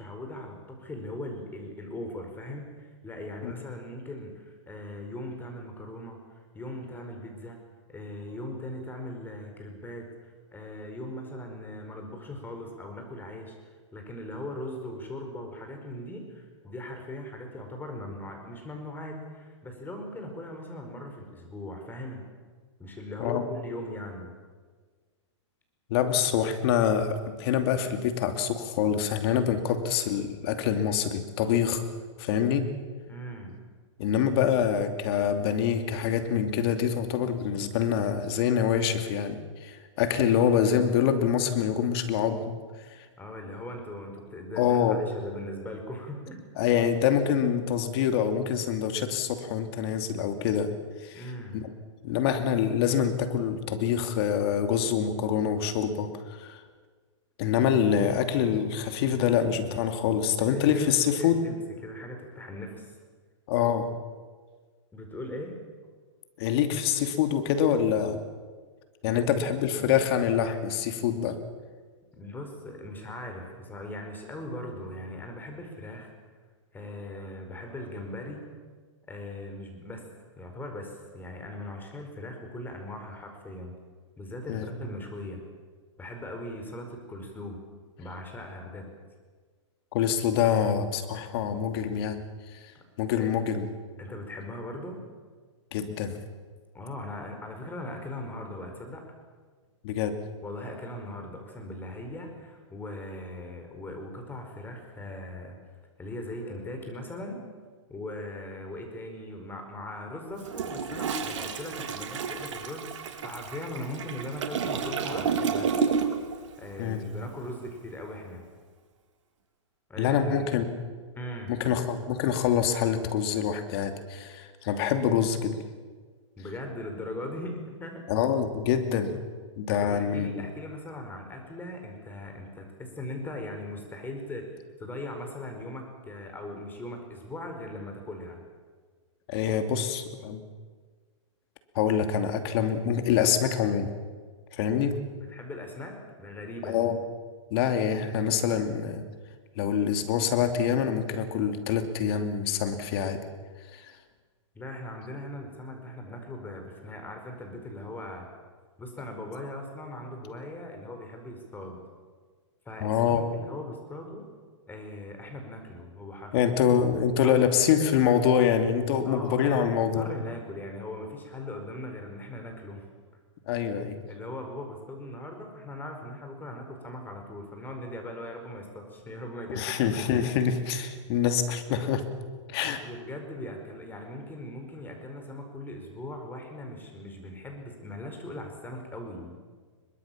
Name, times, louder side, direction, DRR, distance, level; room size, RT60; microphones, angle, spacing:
voice 1, 0.0-7.6 7.9-22.2 22.8-24.3 33.1-33.6 43.2-46.4 51.1-51.7 60.4-61.5 61.8-63.0 64.9-65.6 69.1-69.9 72.2-76.1 76.7-78.5 79.1-80.1 80.4-83.7 84.2-85.4 86.0-87.6 88.0-88.9 93.1-93.3 94.0-95.0 96.7-99.0 100.4-105.6 106.0-107.4 107.9-115.8 116.6-118.4 119.9-120.6 121.2-121.5 126.4-127.5 127.8-128.0 129.8-134.4 134.8-138.4 145.3-146.9 154.6-158.3 158.8-161.8 162.7-164.3 164.7-166.8 167.2-167.4 169.0-172.8 174.1-180.0 182.6-189.4, left 1 dB, 10° left, 3 dB, 5.1 m, -39 dB
voice 2, 25.9-31.8 32.2-32.7 34.0-42.5 42.9-43.0 44.6-45.0 46.6-50.7 51.0-51.2 51.5-51.7 52.0-56.1 56.4-56.6 57.4-61.4 63.5-63.9 66.4-68.2 69.0-71.4 84.5-84.7 89.9-92.2 92.5-92.6 93.0-93.7 95.7-96.2 99.8-100.2 116.8-117.0 120.0-120.7 121.5-125.6 128.1-129.2 129.6-130.5 139.3-140.4 141.7-143.9 144.5-145.0 146.7-147.0 147.5-149.0 149.6-153.2 153.7-153.9 162.8-163.2 166.3-170.1 173.5-174.0 179.6-182.1 182.5-182.8, left 8 dB, 50° left, 8 dB, 2.7 m, -25 dB
Toilet flush, 110.4-116.3 116.6-116.9, right 6 dB, 70° right, 2.9 m, -31 dB
22.0 x 22.0 x 7.4 m, 1.5 s
hypercardioid pair, 125°, 16 cm